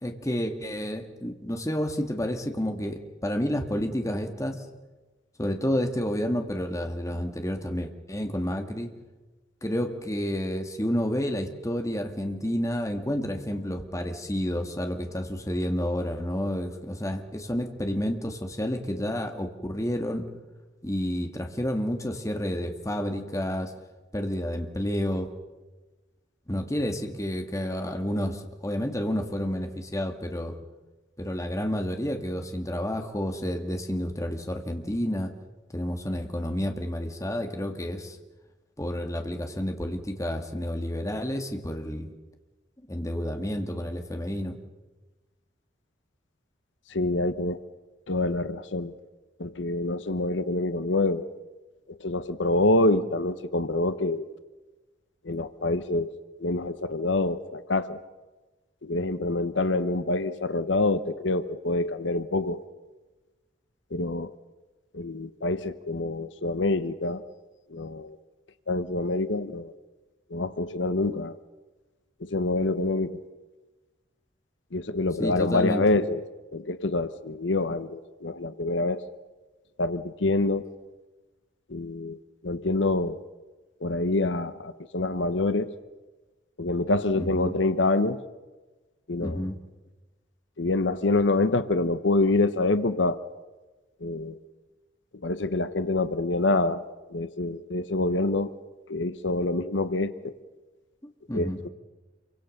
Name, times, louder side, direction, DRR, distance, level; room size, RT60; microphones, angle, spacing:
voice 1, 0.0-4.6 5.4-8.9 9.6-20.2 20.8-23.7 24.1-25.3 26.5-30.6 31.2-35.3 35.7-38.2 38.8-42.1 42.9-44.6 75.2-75.8 87.2-87.5 89.2-89.6 101.3-101.6, equal, 15° left, 5 dB, 2.1 m, -30 dB
voice 2, 46.9-47.6 48.1-48.9 49.4-51.3 52.0-54.3 55.2-56.1 56.4-58.0 58.8-62.6 63.9-64.3 64.9-67.2 67.7-68.2 68.7-69.7 70.3-71.4 72.2-73.2 74.7-76.2 76.5-79.1 79.8-80.6 81.7-82.2 82.4-83.2 83.8-85.7 86.6-88.2 89.1-89.4 90.6-93.2 94.0-94.4 95.2-96.8 97.1-98.5 98.9-100.3 101.3-101.7, left 2 dB, 75° left, 12 dB, 1.0 m, -26 dB
27.5 x 24.5 x 6.6 m, 1.2 s
head